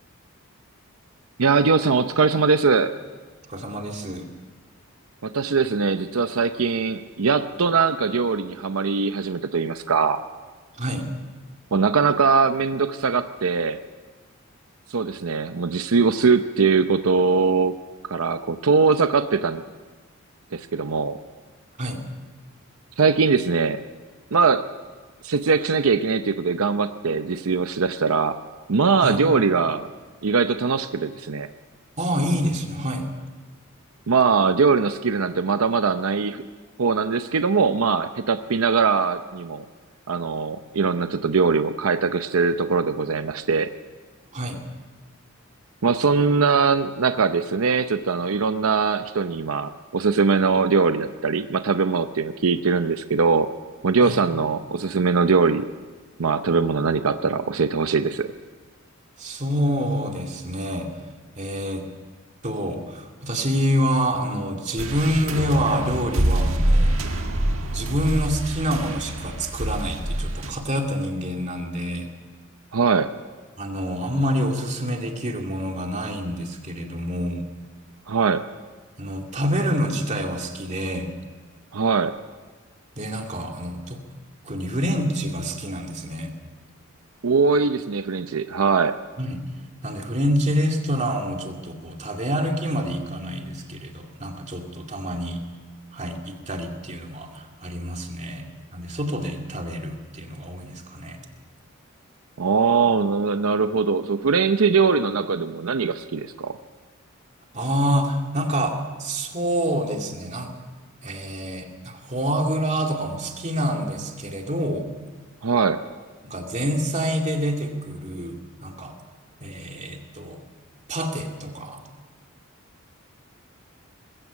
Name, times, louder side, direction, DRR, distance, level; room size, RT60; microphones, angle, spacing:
voice 1, 1.4-2.9 5.2-10.2 11.7-13.8 14.9-17.7 18.1-19.6 20.5-21.2 23.0-23.8 24.3-24.6 25.2-28.4 28.7-29.9 30.2-31.5 34.1-36.4 36.8-39.6 40.1-43.7 45.8-53.5 53.8-55.7 56.2-58.3 72.7-73.1 78.1-78.4 81.7-82.1 87.2-88.9 102.4-106.5 115.4-115.8, right 5 dB, 85° right, 10 dB, 0.7 m, -21 dB
voice 2, 3.5-4.3 10.8-11.1 21.8-22.0 29.0-29.2 32.0-33.1 44.3-44.6 54.0-54.2 59.2-60.9 61.4-61.8 62.4-67.0 67.7-72.1 73.6-77.5 79.0-81.1 83.0-84.0 84.5-86.3 89.2-89.4 89.8-95.4 95.9-98.5 98.7-101.2 107.5-110.6 111.0-114.9 116.2-118.9 119.4-120.4 120.9-121.8, equal, 35° right, 2 dB, 2.5 m, -27 dB
sound 1, 64.8-70.5, right 1 dB, 70° right, 1.7 m, -25 dB
20.5 x 16.0 x 8.3 m, 1.4 s
head